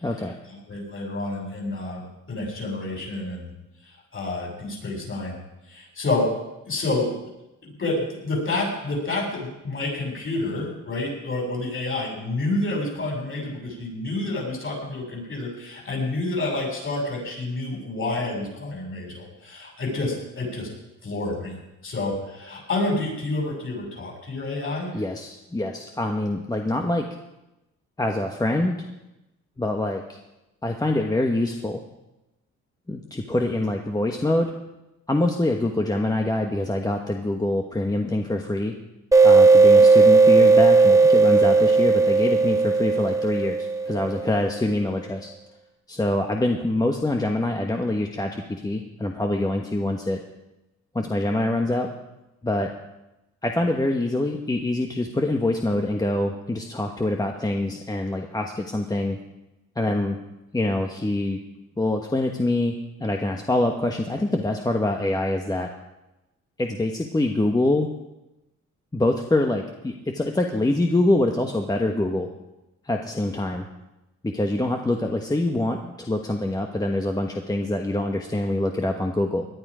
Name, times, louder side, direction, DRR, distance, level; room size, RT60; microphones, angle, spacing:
voice 1, 0.0-0.4 24.9-27.1 28.0-28.8 29.6-30.2 30.6-31.8 32.9-34.5 35.1-38.7 39.2-45.3 45.9-50.2 50.9-51.9 52.4-52.7 53.4-59.2 59.8-60.2 60.5-61.4 61.8-62.7 63.0-65.7 66.6-67.9 68.9-72.3 72.8-73.6 74.2-79.5, left 1 dB, 10° left, 2 dB, 1.3 m, -25 dB
voice 2, 0.7-3.5 4.1-5.4 5.7-6.3 6.7-7.1 7.6-20.7 21.0-21.5 21.8-24.9, left 2 dB, 45° left, -1 dB, 7.3 m, -29 dB
sound 1, 39.1-44.4, right 4 dB, 10° right, 1.3 m, -16 dB
18.5 x 11.0 x 5.1 m, 0.95 s
cardioid pair, 90°, 30 cm